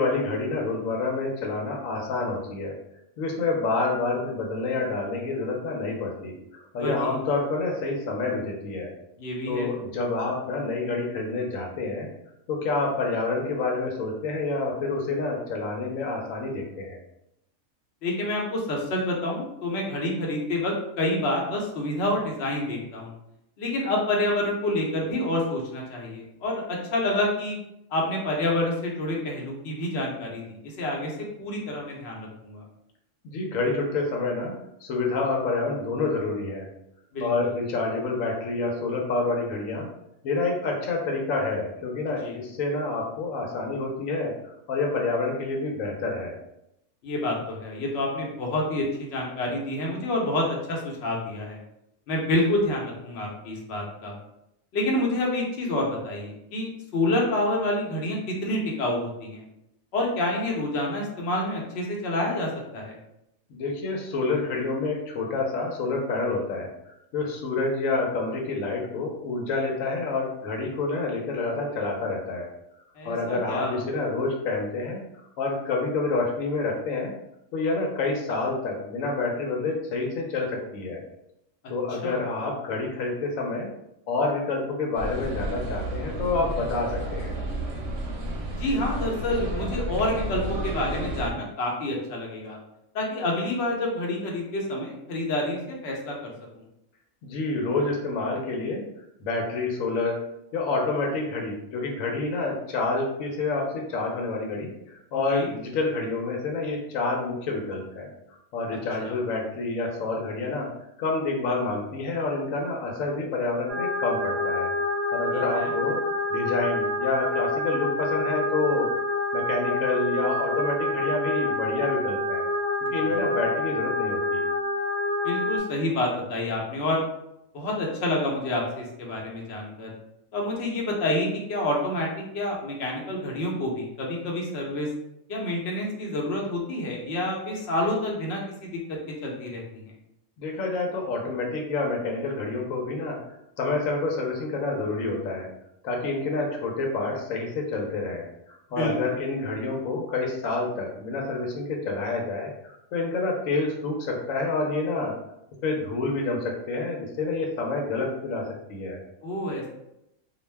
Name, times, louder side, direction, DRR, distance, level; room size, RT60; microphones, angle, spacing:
voice 1, 0.0-2.7 3.2-8.9 9.5-12.1 12.5-17.0 33.2-34.5 34.8-36.7 37.2-39.9 40.2-46.4 63.5-72.5 73.0-75.0 75.4-77.1 77.5-81.0 81.7-83.7 84.1-87.4 97.2-98.8 99.2-100.2 100.5-108.1 108.5-110.7 111.0-114.7 115.1-116.0 116.3-118.9 119.3-122.5 122.9-124.5 140.4-145.5 145.8-155.2 155.6-159.0, left 3 dB, 90° left, 0 dB, 1.0 m, -28 dB
voice 2, 6.8-7.2 9.2-9.7 18.0-23.1 23.6-27.6 27.9-32.6 37.1-37.3 42.2-42.3 47.0-51.6 52.1-54.2 54.7-59.4 59.9-62.9 73.0-73.8 82.0-82.2 88.5-92.6 92.9-96.1 105.3-105.5 109.1-109.2 115.3-115.7 123.0-123.2 125.2-127.0 127.5-129.9 130.3-134.9 135.3-139.6 148.8-148.9 159.2-159.7, left 1 dB, 60° left, -1 dB, 0.9 m, -28 dB
sound 1, 84.9-91.3, right 1 dB, 65° right, 0.8 m, -31 dB
sound 2, 113.7-125.6, left 2 dB, 20° right, 0.7 m, -27 dB
2.3 x 2.0 x 3.2 m, 0.82 s
omnidirectional pair, 1.3 m